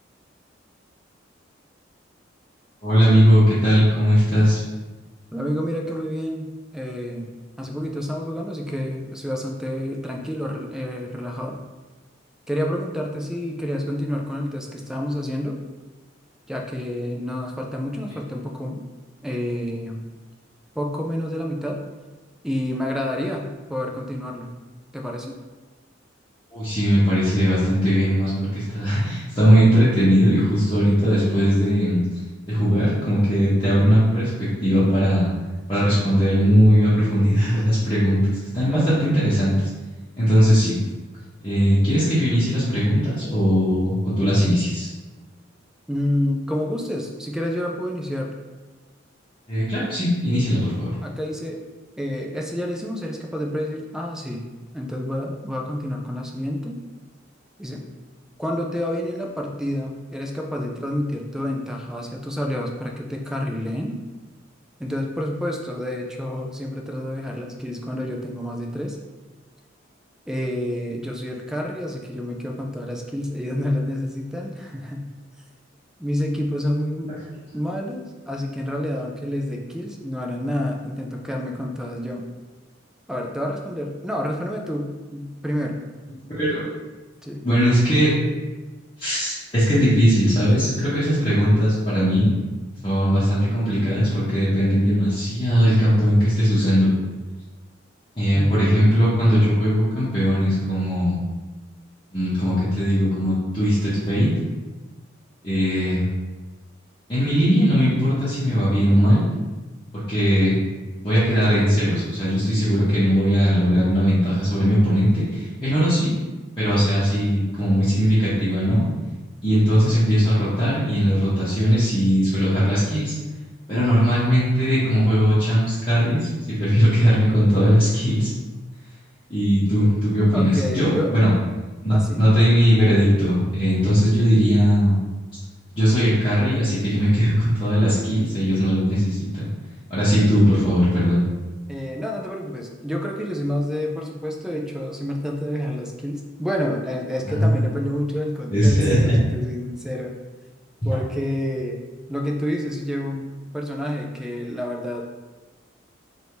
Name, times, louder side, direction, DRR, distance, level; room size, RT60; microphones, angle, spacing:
voice 1, 2.8-4.6 26.5-32.0 32.5-34.3 34.6-35.3 35.7-39.7 40.2-40.7 41.4-44.9 49.5-50.9 86.3-86.6 87.4-88.1 89.0-92.4 92.8-96.9 98.2-101.2 102.1-104.3 105.4-106.0 107.1-109.2 110.1-110.6 111.0-116.1 116.6-118.9 119.4-123.1 123.7-128.3 129.3-131.3 131.8-135.0 135.7-139.5 139.9-141.2 147.2-147.6 148.5-149.2, equal, 25° left, -12 dB, 1.0 m, -19 dB
voice 2, 5.3-6.5 6.7-7.3 7.6-11.6 12.5-15.6 16.5-18.8 19.2-20.0 20.8-21.8 22.4-24.5 24.9-25.4 38.7-39.0 45.9-48.3 51.0-51.6 52.0-54.4 54.7-56.8 57.6-57.9 58.4-64.0 64.8-69.0 70.3-75.1 76.0-77.2 77.5-82.3 83.1-85.8 87.2-87.4 98.3-98.5 130.3-131.2 131.9-132.2 141.7-150.2 150.8-151.8 152.1-153.3 153.5-155.0, equal, 5° right, 1 dB, 0.4 m, -28 dB
3.4 x 2.7 x 4.4 m, 1.2 s
head